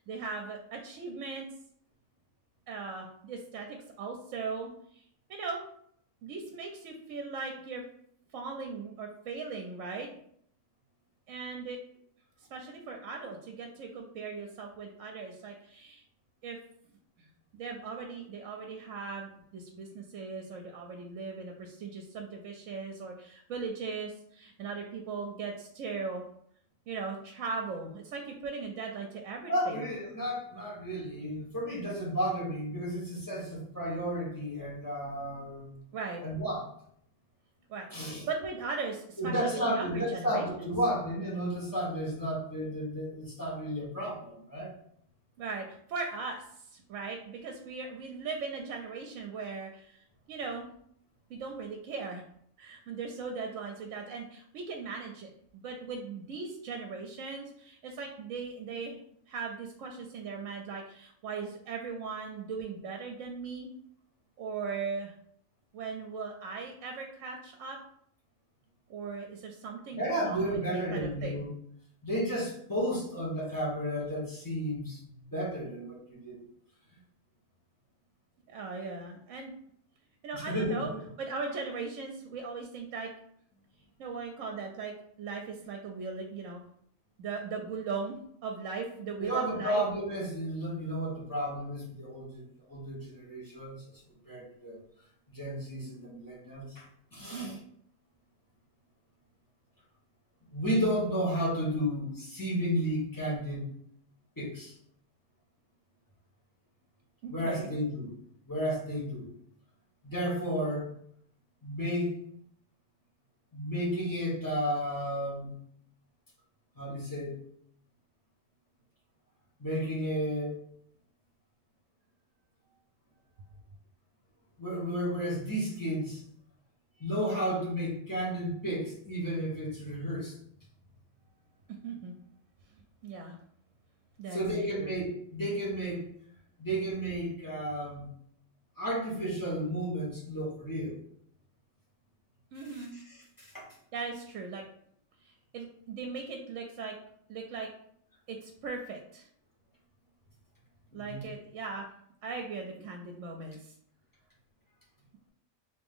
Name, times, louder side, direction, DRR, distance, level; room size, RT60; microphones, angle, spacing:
voice 1, 0.0-1.5 2.7-5.0 5.3-5.6 6.2-7.8 8.3-10.2 11.3-11.8 12.5-16.0 16.4-16.6 17.2-26.2 26.9-29.9 35.9-36.2 37.7-40.5 45.4-50.7 51.3-52.2 52.6-59.0 59.3-63.7 64.4-65.1 65.7-67.8 68.9-71.4 78.5-79.5 80.2-80.9 81.2-83.1 84.0-86.6 87.2-89.8 97.3-97.6 107.2-107.7 131.8-132.1 133.0-133.4 134.2-134.4 134.7-134.9 142.5-142.9 143.9-144.6 145.2-147.0 147.3-147.7 148.3-149.3 150.9-151.9 152.2-153.7, right 4 dB, 75° right, 2 dB, 0.9 m, -39 dB
voice 2, 29.5-35.8 36.2-36.7 37.9-38.2 39.2-44.7 69.9-71.5 72.0-75.0 75.3-76.4 80.3-81.0 89.2-92.4 92.7-93.8 94.3-94.8 95.3-96.8 97.1-97.5 100.5-103.8 104.4-104.7 107.3-108.1 108.5-109.3 110.0-110.9 111.6-112.1 113.5-115.6 116.8-117.4 119.6-120.6 124.6-126.2 127.0-130.3 134.3-136.0 136.6-138.1 138.8-141.0 142.7-143.0 143.4-143.6 150.9-151.3, equal, 15° left, -4 dB, 1.0 m, -33 dB
3.4 x 2.9 x 3.6 m, 0.66 s
omnidirectional pair, 1.4 m